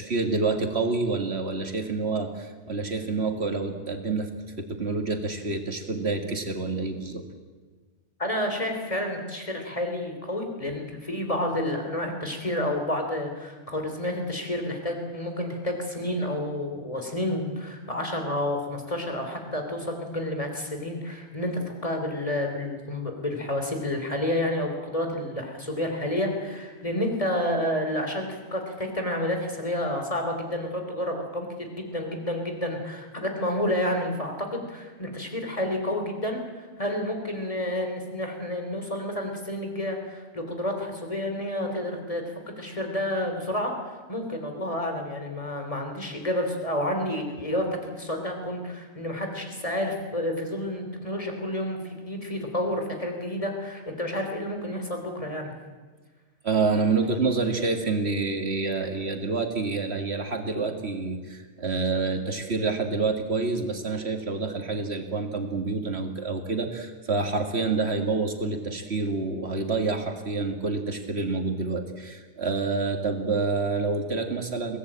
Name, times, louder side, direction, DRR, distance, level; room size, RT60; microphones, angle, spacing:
voice 1, 0.0-4.3 4.6-7.3 56.4-74.8, right 3 dB, 65° right, 6 dB, 2.3 m, -28 dB
voice 2, 8.2-36.4 36.8-42.2 42.6-55.5, left 1 dB, 30° left, 4 dB, 3.5 m, -30 dB
22.5 x 17.0 x 8.8 m, 1.4 s
omnidirectional pair, 1.2 m